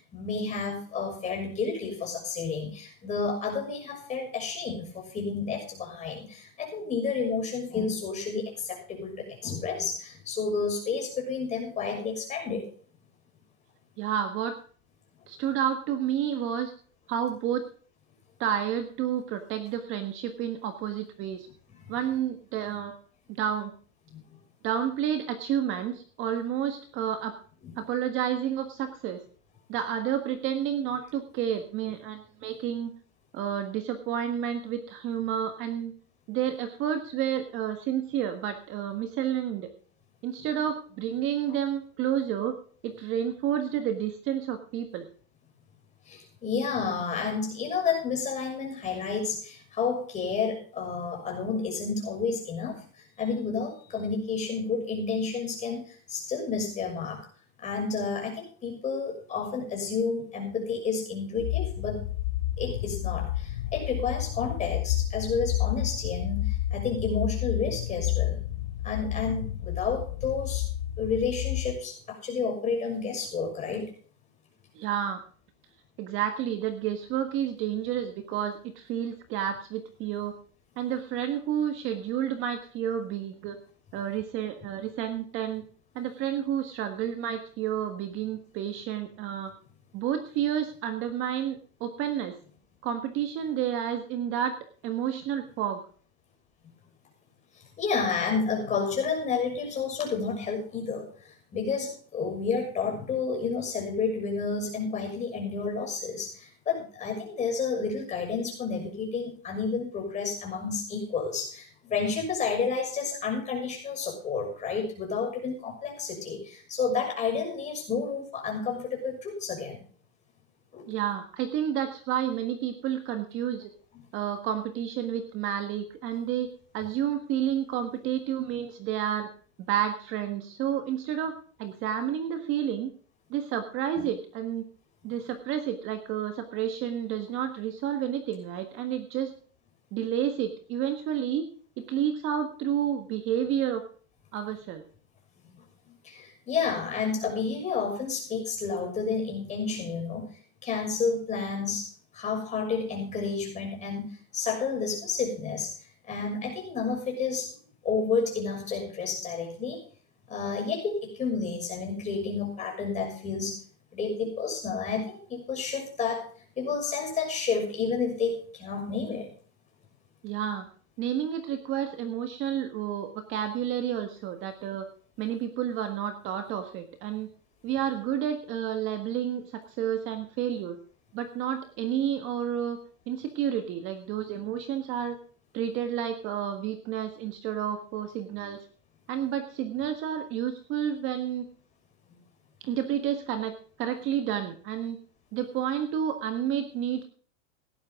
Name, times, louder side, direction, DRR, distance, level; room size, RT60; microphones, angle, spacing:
voice 1, 0.0-12.7 24.1-24.4 46.1-57.3 57.6-62.0 62.6-68.4 68.8-70.7 71.0-73.9 97.8-119.8 120.7-120.9 134.0-134.1 146.0-150.3 150.6-155.7 156.0-157.6 157.8-159.8 160.3-163.6 163.9-166.2 166.6-169.3 192.1-192.2, left 5 dB, 20° left, 1 dB, 6.4 m, -31 dB
voice 2, 14.0-14.6 15.3-16.7 17.1-17.6 18.4-21.5 21.9-23.0 23.4-23.7 24.6-27.3 27.8-29.2 29.7-32.9 33.3-35.9 36.3-39.7 40.2-42.5 42.8-45.1 74.7-75.2 76.0-80.3 80.8-83.6 83.9-85.6 85.9-89.5 89.9-92.4 92.8-94.5 94.8-95.8 120.9-123.7 124.1-126.5 126.7-129.3 129.7-132.9 133.3-134.6 135.0-139.3 139.9-141.4 141.8-143.8 144.3-144.8 170.2-170.7 171.0-174.8 175.2-177.3 177.6-180.8 181.1-182.8 183.1-185.2 185.5-188.7 189.1-191.5 192.6-195.0 195.3-197.0, right 10 dB, 30° right, 7 dB, 1.6 m, -30 dB
sound 1, 61.4-71.8, left 14 dB, 55° left, 1.0 m, -30 dB
17.5 x 12.0 x 3.7 m, 0.42 s
supercardioid pair, 160°, 38 cm